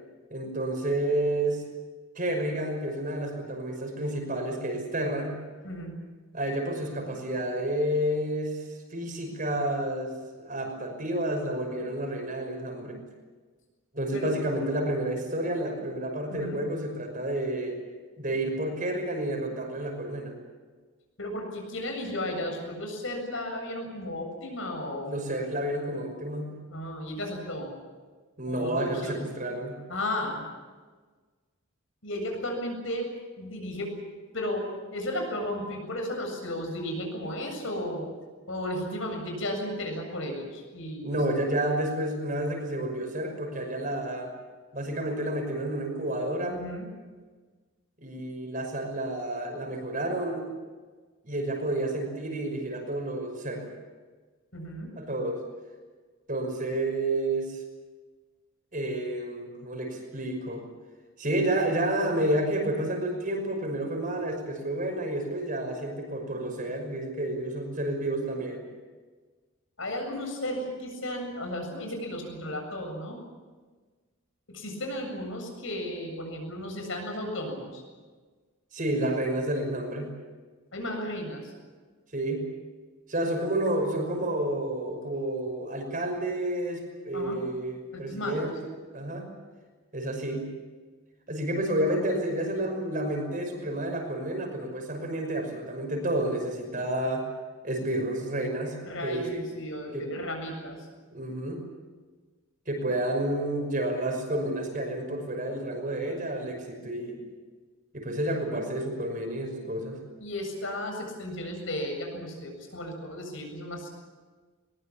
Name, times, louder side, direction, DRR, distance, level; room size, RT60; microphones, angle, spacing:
voice 1, 0.3-1.6 2.1-5.4 6.3-13.0 13.9-17.8 18.2-20.3 25.0-26.6 28.4-29.8 41.0-44.3 44.7-46.6 48.0-50.5 51.2-53.7 55.0-55.4 56.3-57.6 58.7-60.6 61.2-68.6 78.7-80.1 82.1-82.4 83.1-88.6 88.9-89.3 89.9-90.5 91.3-97.3 97.6-98.8 99.0-99.4 99.9-100.1 101.1-101.6 102.7-107.2 107.9-110.0, right 1 dB, 40° right, 3 dB, 5.8 m, -30 dB
voice 2, 5.6-6.0 14.1-14.4 16.3-16.6 21.2-25.1 26.7-27.7 28.5-29.2 29.9-30.4 32.0-33.1 33.4-33.9 34.3-38.1 38.5-41.2 46.5-46.9 54.5-54.9 69.8-73.2 74.5-77.8 80.7-81.5 87.1-87.4 87.9-88.5 98.8-100.9 110.2-113.9, left 1 dB, 65° left, 3 dB, 7.6 m, -34 dB
22.0 x 22.0 x 8.7 m, 1.4 s
head